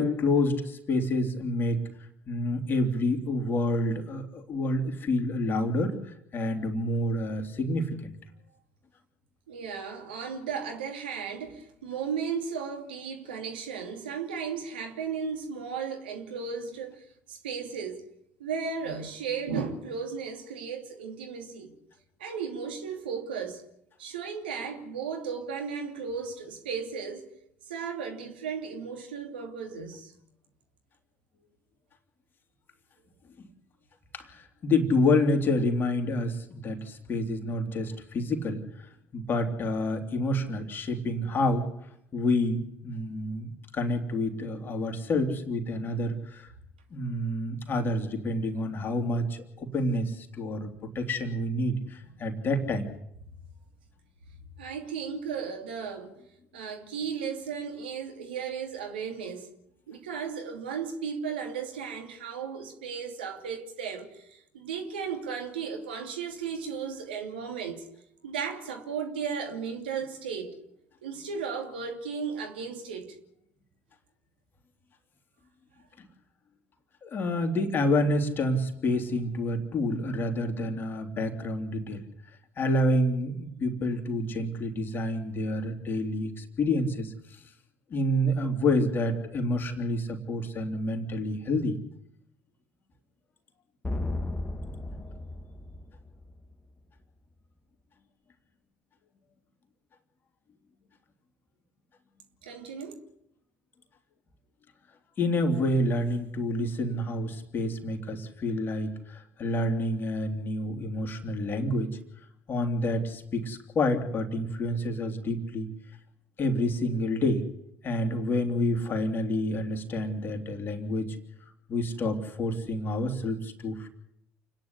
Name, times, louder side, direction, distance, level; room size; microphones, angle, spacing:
voice 1, 0.0-1.8 2.3-5.9 6.3-8.2 34.1-41.7 42.1-46.5 46.9-52.9 76.0-76.1 77.0-82.1 82.6-87.4 87.9-91.8 105.2-112.0 112.5-115.7 116.4-117.4 117.8-121.2 121.7-123.9, left 1 dB, 40° left, 3.3 m, -28 dB
voice 2, 9.5-18.0 18.4-21.7 22.2-23.6 24.0-27.2 27.6-30.1 54.6-56.1 56.5-59.5 59.9-67.8 68.2-70.6 71.0-73.2 102.4-102.9, right 6 dB, 75° right, 2.8 m, -35 dB
sound 1, 93.8-96.5, left 2 dB, 20° left, 1.7 m, -34 dB
28.5 x 10.5 x 9.9 m
figure-of-eight pair, 55°, 5 cm